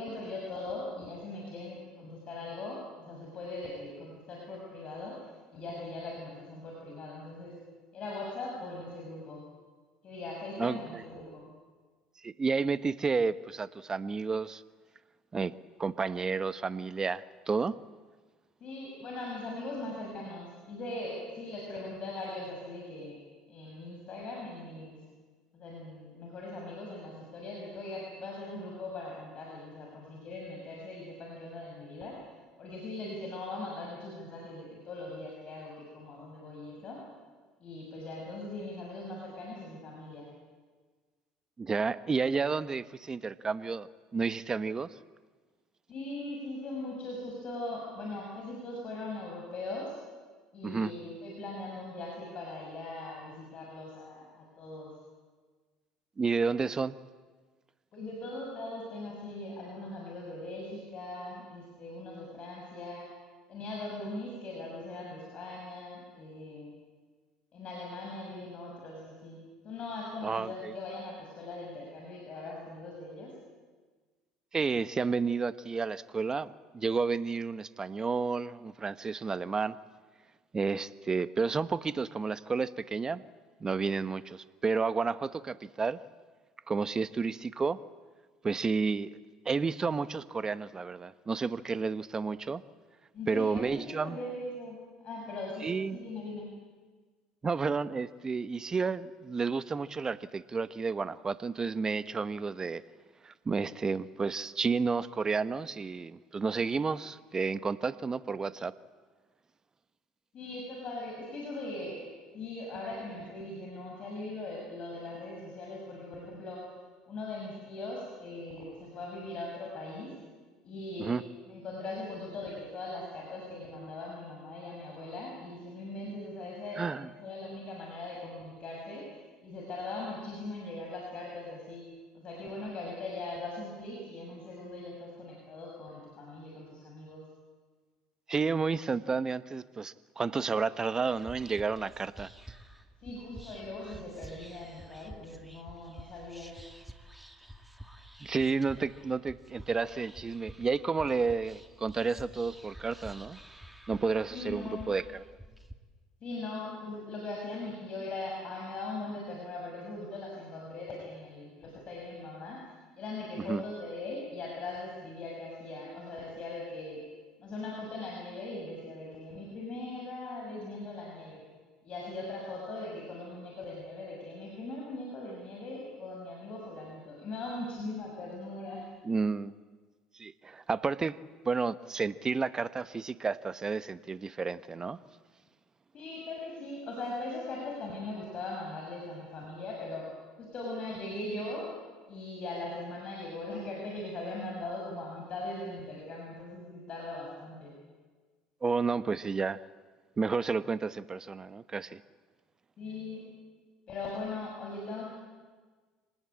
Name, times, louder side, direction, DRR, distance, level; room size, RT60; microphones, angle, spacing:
voice 1, 0.0-5.2 5.5-7.5 7.9-9.4 10.0-11.5 18.6-23.2 23.5-25.0 25.5-32.2 32.6-37.0 37.6-40.3 45.9-49.9 50.5-54.9 57.9-63.1 63.5-66.7 67.5-73.3 93.1-96.5 110.3-112.0 112.3-116.6 117.1-120.1 120.6-121.1 121.5-129.1 129.4-131.8 132.1-137.2 143.0-146.5 154.3-154.9 156.2-162.6 162.9-167.0 167.4-171.4 171.8-178.9 185.9-190.1 190.4-191.7 192.1-197.7 202.8-203.2 203.9-205.1, left 2 dB, 50° left, -2 dB, 6.8 m, -40 dB
voice 2, 12.2-14.6 15.3-17.8 41.6-44.9 50.6-50.9 56.2-56.9 70.2-70.7 74.5-79.8 80.5-83.2 83.6-86.0 86.7-87.8 88.4-89.1 89.4-92.6 93.3-94.2 95.6-96.0 97.4-102.8 103.2-108.7 121.0-121.2 126.8-127.1 138.3-142.3 148.2-153.4 153.9-155.2 163.5-163.6 179.0-179.6 180.1-181.2 181.4-185.0 198.6-199.6 200.2-202.0, right 4 dB, 25° right, 15 dB, 1.0 m, -31 dB
Whispering, 141.1-155.7, right 1 dB, 5° right, 2.4 m, -50 dB
26.0 x 19.5 x 8.7 m, 1.4 s
hypercardioid pair, 75°, 2 cm